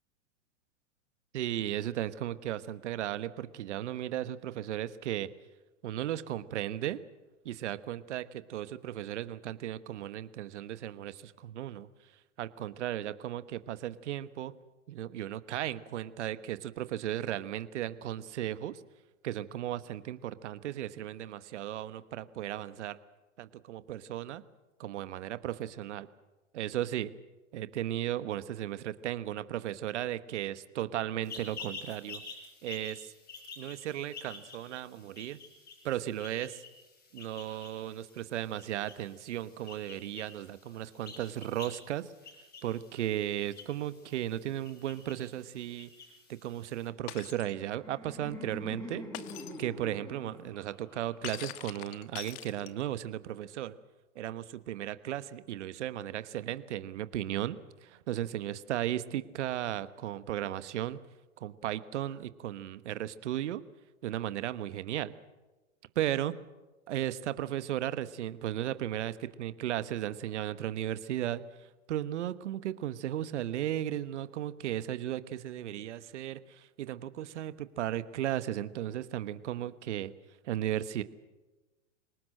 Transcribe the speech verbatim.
Sí, eso también es como que bastante agradable porque ya uno mira a esos profesores que uno los comprende y se da cuenta de que todos esos profesores nunca han tenido como una intención de ser molestos con uno. Al contrario, ya como que pasa el tiempo y uno, y uno cae en cuenta de que estos profesores realmente dan consejos que son como bastante importantes y le sirven demasiado a uno para poder avanzar, tanto como persona como de manera profesional. Eso sí, he tenido, bueno, este semestre tengo una profesora de que es totalmente lo contrario. Es no decirle cansona a morir, pero si lo es, no nos presta demasiada atención como debería, nos da como unas cuantas roscas, porque es como que no tiene un buen proceso así de cómo ser una profesora. Y ya ha pasado anteriormente que, por ejemplo, ma- nos ha tocado clases con un, alguien que era nuevo siendo profesor. Éramos su primera clase y lo hizo de manera excelente, en mi opinión. Nos enseñó estadística con programación, con Python y con RStudio de una manera muy genial. Pero esta profesora recién, pues no es la primera vez que tiene clases, ha enseñado en otra universidad, pero no da como que consejos alegres, no da como que esa ayuda que se debería hacer y tampoco sabe preparar clases, entonces también como que la universidad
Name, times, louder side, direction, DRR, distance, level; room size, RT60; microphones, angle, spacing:
voice 1, 1.3-5.3 5.8-7.0 7.4-11.9 12.4-14.5 14.9-18.8 19.2-23.0 23.4-24.4 24.8-26.1 26.5-27.1 27.5-32.2 32.6-33.1 33.6-35.4 35.8-36.6 37.1-42.1 42.6-45.9 46.3-49.0 49.6-53.7 54.1-61.0 61.4-63.6 64.0-65.1 65.9-66.3 66.9-80.1 80.4-81.0, right 12 dB, 70° right, 14 dB, 1.3 m, -35 dB
sound 1, 31.2-46.9, left 4 dB, 25° left, 7.8 m, -50 dB
Shatter, 47.1-47.5 49.1-49.6 51.2-53.0, left 15 dB, 40° left, 1.3 m, -43 dB
Laughter, 47.3-52.3, left 1 dB, 10° left, 7.4 m, -46 dB
24.0 x 19.5 x 7.7 m, 1.1 s
hypercardioid pair, 125°, 37 cm